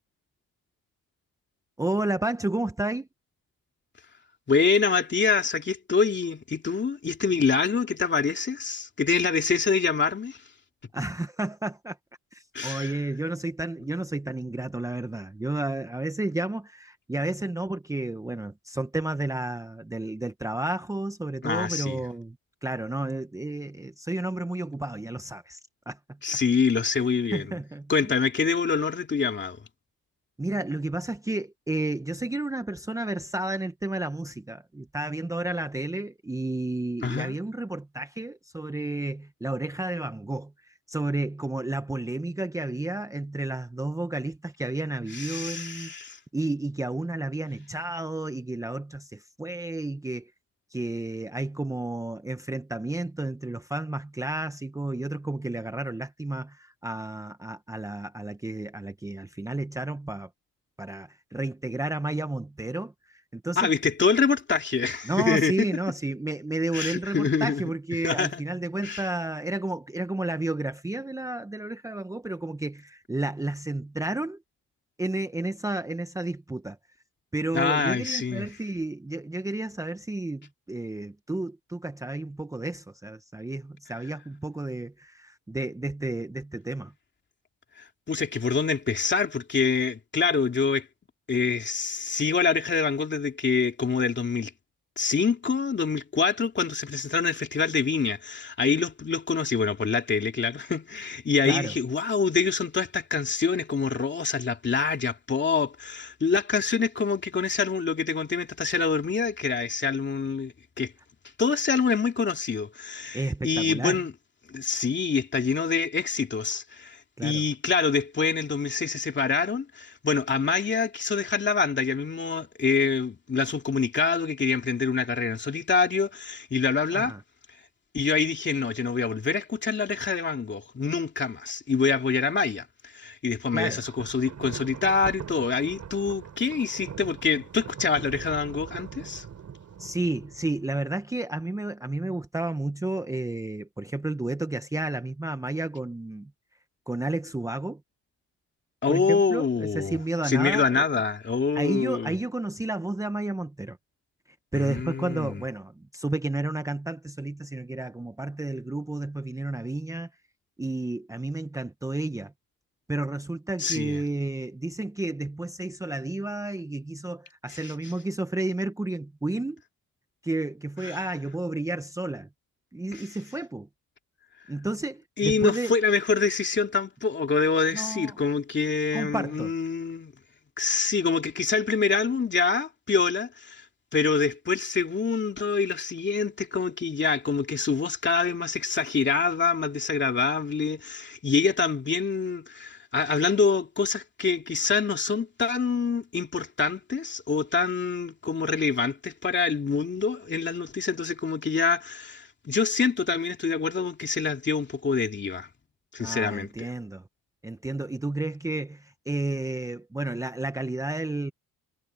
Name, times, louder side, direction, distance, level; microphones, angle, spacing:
voice 1, 1.8-3.1 10.9-12.0 12.3-22.4 22.6-25.6 25.9-26.0 27.3-28.1 30.4-45.9 46.3-50.3 50.7-60.3 60.8-63.7 65.0-74.4 75.0-76.8 77.3-86.9 101.4-101.7 113.1-114.0 117.2-117.4 126.9-127.2 133.5-133.8 139.8-146.3 146.9-147.8 148.9-150.9 151.5-153.8 154.5-160.1 160.6-162.3 162.9-169.6 170.2-172.3 172.7-173.7 174.5-175.7 177.7-178.1 178.9-179.5 206.0-207.0 207.4-211.3, right 2 dB, 10° right, 0.9 m, -31 dB
voice 2, 4.5-10.4 12.5-12.9 21.4-22.0 26.2-27.5 27.9-29.6 37.0-37.4 45.1-46.2 63.6-65.7 66.7-67.6 68.0-68.4 68.8-69.1 77.5-78.5 88.1-90.9 91.3-94.5 95.0-110.9 111.4-114.1 114.5-127.1 127.9-139.3 148.8-150.0 150.2-152.1 154.5-155.4 163.6-164.0 167.5-167.7 170.8-171.0 172.9-173.1 175.2-180.1 180.6-183.6 183.9-205.5 205.9-206.5, left 5 dB, 30° left, 2.8 m, -26 dB
Thunder, 133.7-140.9, right 8 dB, 50° right, 7.1 m, -42 dB
cardioid pair, 140°, 35 cm